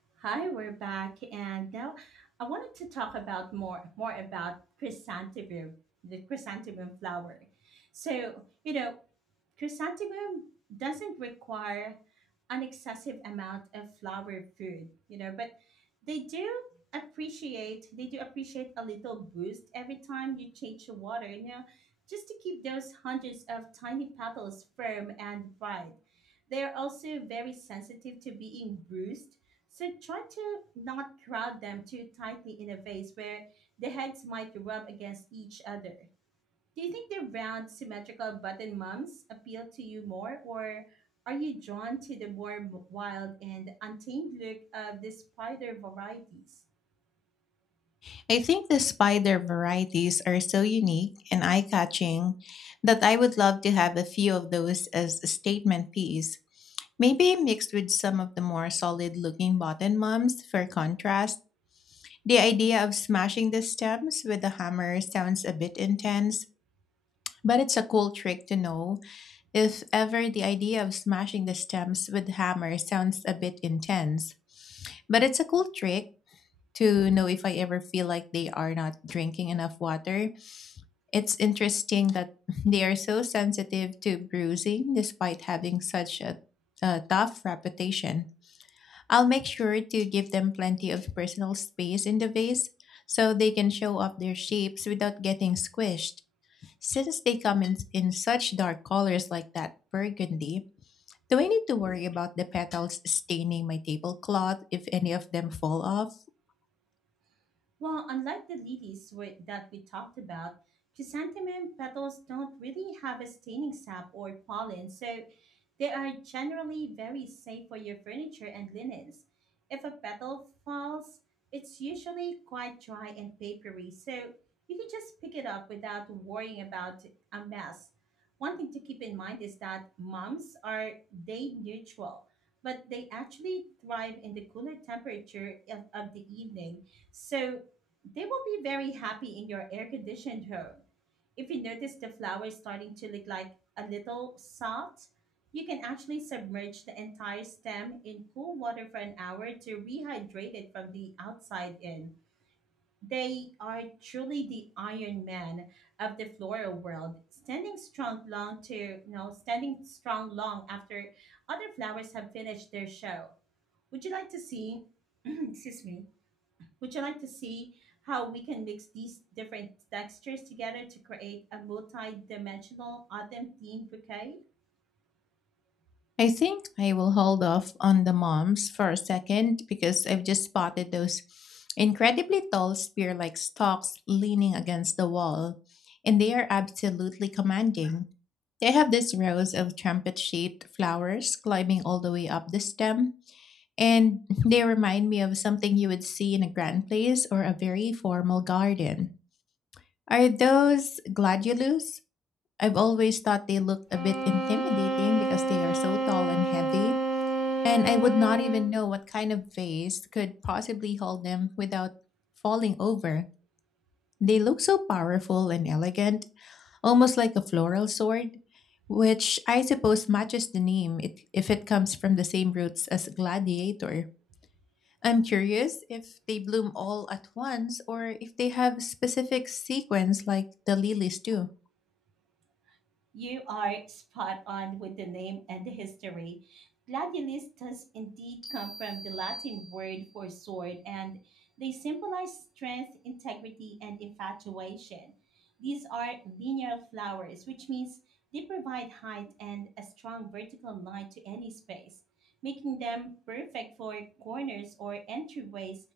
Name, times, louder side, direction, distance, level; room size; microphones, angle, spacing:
voice 1, 0.2-4.5 4.8-5.7 6.0-7.4 7.6-8.9 9.6-10.4 10.8-11.9 12.5-15.5 16.1-16.6 16.9-25.9 26.2-29.2 29.7-33.4 33.8-36.0 36.8-39.1 39.5-40.8 41.3-46.4 107.8-110.5 111.0-115.5 115.8-119.1 119.7-120.4 120.7-121.0 121.5-124.3 124.7-127.8 128.4-132.2 132.6-137.6 138.2-140.8 141.4-143.5 143.8-144.9 145.5-152.1 153.1-157.1 157.4-163.3 163.9-164.8 165.2-166.0 166.8-169.7 169.9-174.4 233.1-245.1 245.6-247.9 248.3-251.9 252.4-255.8, right 5 dB, 85° right, 0.7 m, -38 dB
voice 2, 48.0-56.4 57.0-61.3 62.3-66.4 67.4-74.3 74.6-76.0 76.7-80.7 81.1-82.3 82.5-86.3 86.8-88.3 88.9-92.7 93.1-96.1 96.8-99.7 99.9-100.6 101.3-106.1 176.2-179.6 179.8-181.2 181.5-185.5 186.0-188.1 188.6-190.5 190.8-193.1 193.8-199.1 200.1-202.0 202.6-206.9 207.6-211.9 212.4-213.3 214.2-216.6 216.8-218.3 218.9-221.1 221.3-224.1 225.0-226.0 226.3-231.5, left 7 dB, 60° left, 0.3 m, -27 dB
sound 1, 203.9-208.8, right 3 dB, 65° right, 1.1 m, -29 dB
sound 2, 238.4-240.2, equal, 20° left, 1.1 m, -43 dB
3.4 x 3.3 x 2.7 m
cardioid pair, 90°, 0 cm